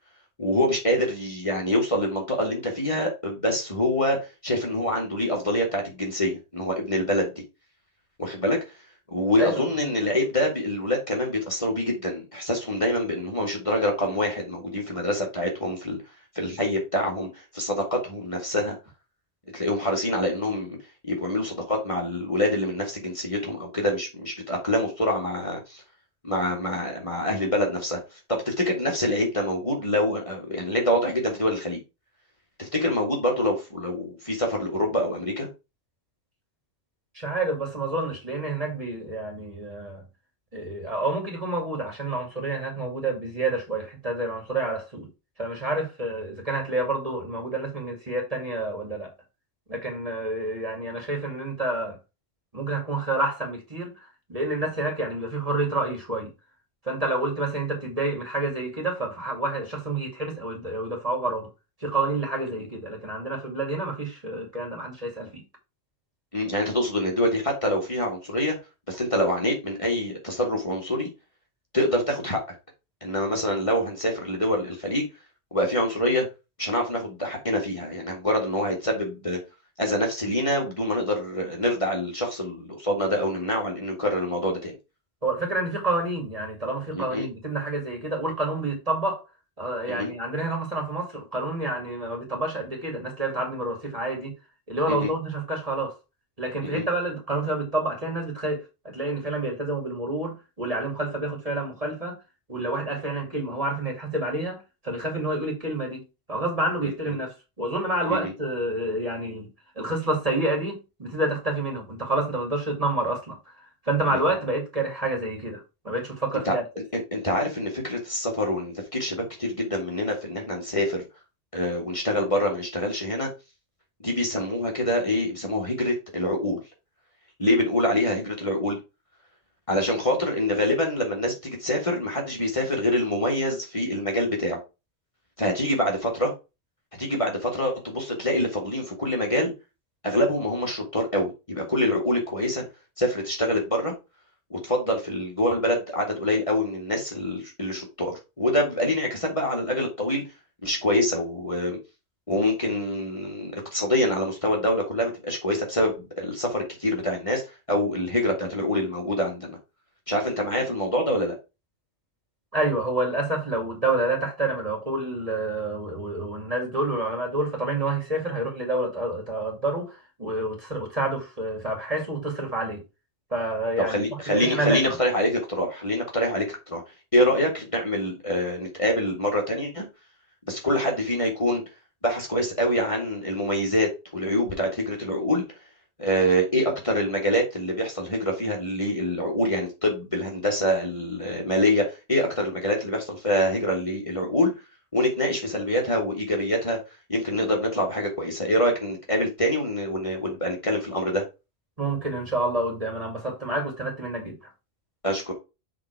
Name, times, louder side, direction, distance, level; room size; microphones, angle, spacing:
voice 1, 0.4-4.2 4.4-7.3 8.2-8.6 9.1-16.0 16.4-17.3 17.5-18.8 19.5-20.8 21.0-25.8 26.2-28.0 28.3-31.8 32.6-35.5 66.3-68.5 68.9-71.1 71.7-72.4 73.0-75.1 75.5-76.2 76.6-79.4 79.8-84.8 86.9-87.3 89.9-90.1 94.9-95.1 96.6-96.9 107.1-107.2 108.1-108.3 114.1-114.2 116.5-116.6 116.9-121.0 121.5-123.3 124.0-126.6 127.4-128.8 129.7-134.6 135.4-136.3 137.0-139.5 140.0-142.6 143.0-143.9 144.5-150.2 150.6-151.8 152.3-157.4 157.7-159.6 160.1-161.4 173.8-176.8 177.1-179.9 180.5-181.6 182.0-185.4 186.0-194.5 194.9-196.8 197.1-201.2 205.0-205.3, left 1 dB, 30° left, 2.0 m, -25 dB
voice 2, 37.1-40.0 40.5-45.1 45.4-49.1 49.7-52.0 52.5-53.9 54.3-56.3 56.9-61.5 61.8-65.4 85.2-89.2 89.6-94.3 94.7-95.9 96.4-102.2 102.5-109.5 109.8-113.4 113.9-116.6 162.5-172.8 173.3-174.9 201.8-204.4, right 2 dB, 35° right, 2.5 m, -28 dB
7.5 x 3.9 x 4.6 m
omnidirectional pair, 1.1 m